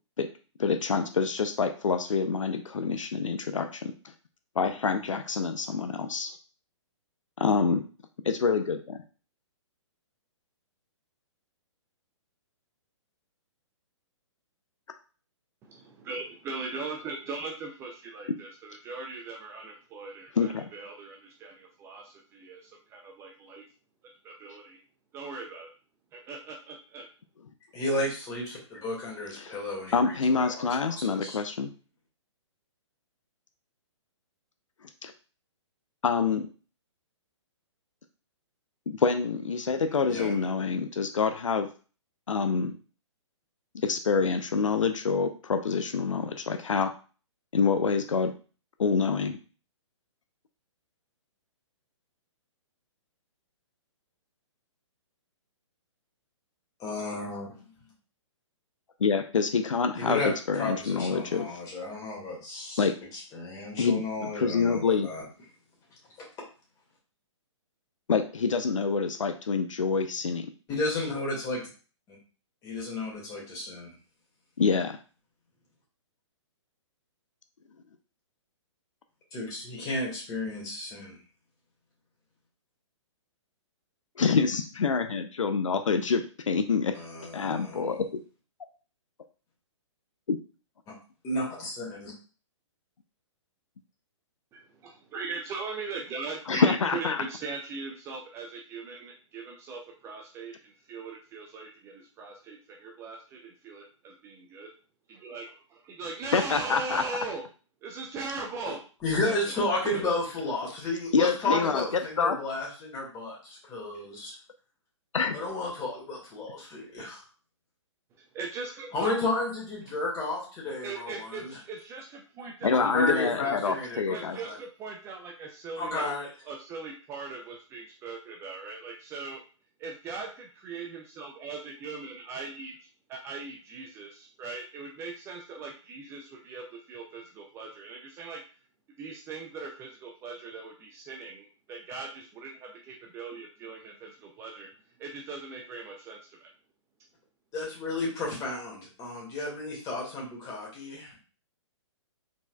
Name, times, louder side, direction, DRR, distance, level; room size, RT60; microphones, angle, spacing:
voice 1, 0.6-3.9 4.6-6.3 7.4-7.8 8.2-9.0 20.4-20.7 29.4-29.5 29.9-31.7 35.0-35.1 36.0-36.5 38.9-41.7 42.3-42.8 43.7-46.9 47.5-48.3 48.8-49.4 59.0-61.5 62.8-62.9 63.8-65.1 68.1-70.5 74.6-75.0 84.2-86.9 87.3-88.2 90.3-90.4 96.5-97.2 106.3-107.0 111.1-112.4 115.1-115.4 122.6-124.4, left 5 dB, 80° left, 7 dB, 0.5 m, -26 dB
voice 2, 15.6-23.6 24.2-24.8 25.1-25.7 26.1-27.0 94.5-104.7 105.1-107.5 107.8-108.8 109.9-110.0 118.3-119.2 120.8-123.3 123.6-126.1 126.5-129.4 129.8-138.4 139.0-144.7 145.0-146.5, right 4 dB, 15° right, 1 dB, 0.4 m, -40 dB
voice 3, 27.7-31.4 40.0-40.4 56.8-57.6 60.0-62.8 63.1-65.2 66.2-66.3 70.7-71.7 72.1-72.2 72.6-73.9 79.3-81.2 86.9-87.8 90.9-91.0 91.2-92.1 109.0-114.3 115.3-117.2 118.9-121.6 122.7-124.6 125.8-126.3 147.5-151.2, left 2 dB, 20° left, -3 dB, 1.9 m, -32 dB
4.5 x 4.1 x 2.3 m, 0.37 s
figure-of-eight pair, 125°, 16 cm